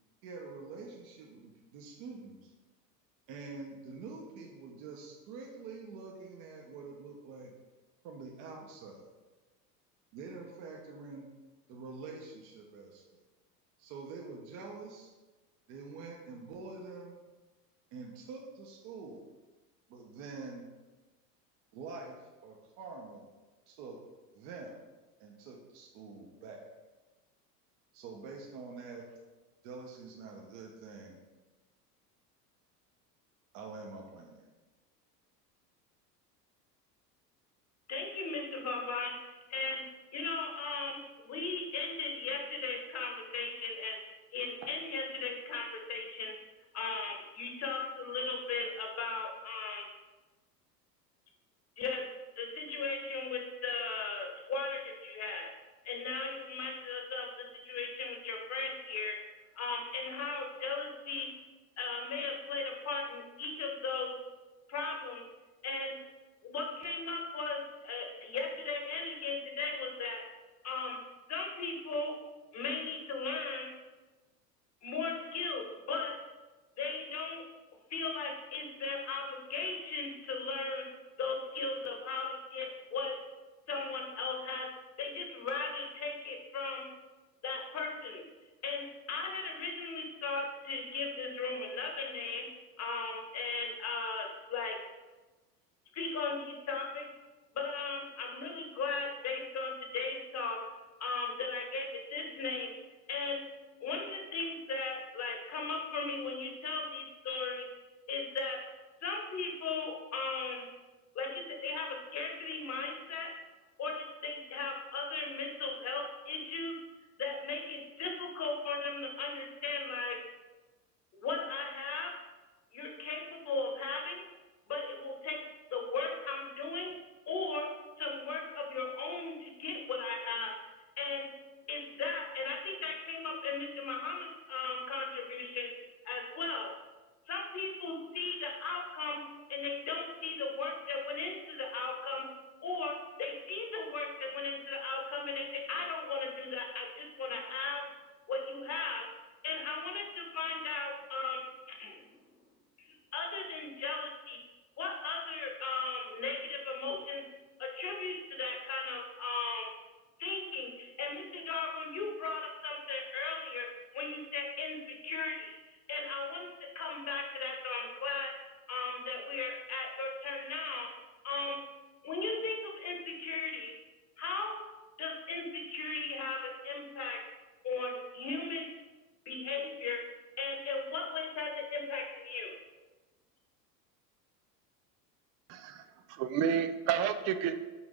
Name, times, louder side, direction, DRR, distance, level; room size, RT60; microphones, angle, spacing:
voice 1, 0.2-2.5 3.3-7.5 8.0-9.0 10.1-11.3 11.7-13.2 13.8-15.1 15.7-17.2 17.9-19.3 19.9-20.7 21.7-23.2 23.7-24.0 24.3-24.8 25.2-26.6 27.9-29.2 29.6-31.2 33.5-34.5, right 4 dB, 50° right, 0 dB, 1.1 m, -46 dB
voice 2, 37.9-39.8 40.1-46.3 46.7-49.9 51.8-52.0 52.4-55.5 55.8-57.3 57.6-59.2 59.5-61.3 61.8-64.1 64.7-65.2 65.6-66.0 66.4-70.2 70.6-71.0 71.3-72.1 72.5-73.7 74.8-76.2 76.8-77.4 77.9-80.9 81.2-83.1 83.7-84.7 85.0-86.9 87.4-88.2 88.6-92.5 92.8-94.8 95.9-97.1 97.5-100.6 101.0-102.7 103.1-103.4 103.8-107.6 108.1-108.6 109.0-110.6 111.1-113.3 113.8-116.8 117.2-120.2 121.1-122.1 122.7-124.2 124.7-125.4 125.7-126.9 127.3-127.7 128.0-130.5 131.0-131.3 131.7-135.7 136.0-136.7 137.3-139.2 139.5-142.3 142.6-147.8 148.3-149.0 149.4-151.4 151.7-152.0 152.8-154.4 154.8-157.2 157.6-159.7 160.2-163.7 163.9-165.6 165.9-166.5 166.7-168.3 168.7-170.9 171.2-171.6 172.0-173.7 174.2-174.6 175.0-177.2 177.6-178.7 179.2-180.0 180.4-182.5, left 4 dB, 30° left, 2 dB, 1.4 m, -37 dB
voice 3, 185.5-185.8 186.1-187.5, right 8 dB, 35° right, 10 dB, 0.5 m, -30 dB
6.1 x 4.7 x 3.8 m, 1.2 s
hypercardioid pair, 80°, 49 cm